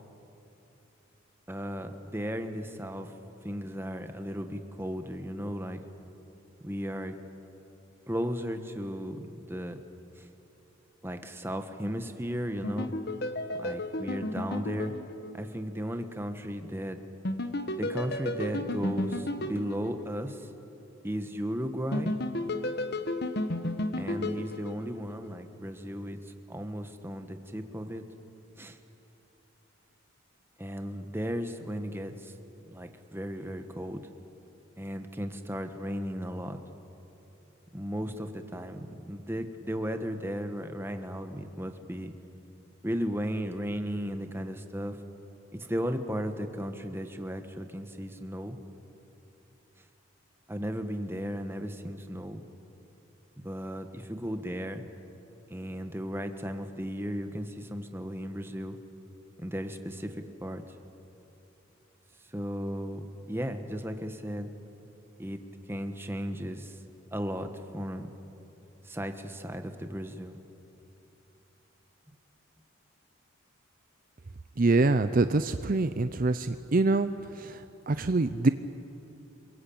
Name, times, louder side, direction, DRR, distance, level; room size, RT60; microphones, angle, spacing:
voice 1, 1.5-3.1 3.4-5.8 6.6-7.2 8.1-9.8 10.2-10.3 11.0-12.9 13.6-14.9 15.3-17.0 17.7-20.5 21.0-22.1 24.0-26.2 26.5-28.0 28.6-28.8 30.6-32.3 32.7-34.0 34.8-36.6 37.7-42.1 42.8-45.0 45.5-48.6 50.5-52.4 53.4-54.8 55.5-58.8 59.4-60.6 62.3-64.5 65.2-65.4 65.7-66.8 67.1-68.1 68.8-70.4, equal, 10° right, 7 dB, 1.3 m, -35 dB
background music, 12.6-15.7 17.2-20.4 21.9-25.3, left 1 dB, 50° left, 1.2 m, -33 dB
voice 2, 74.6-78.5, right 3 dB, 40° right, 10 dB, 0.6 m, -25 dB
28.5 x 22.5 x 8.7 m, 3.0 s
head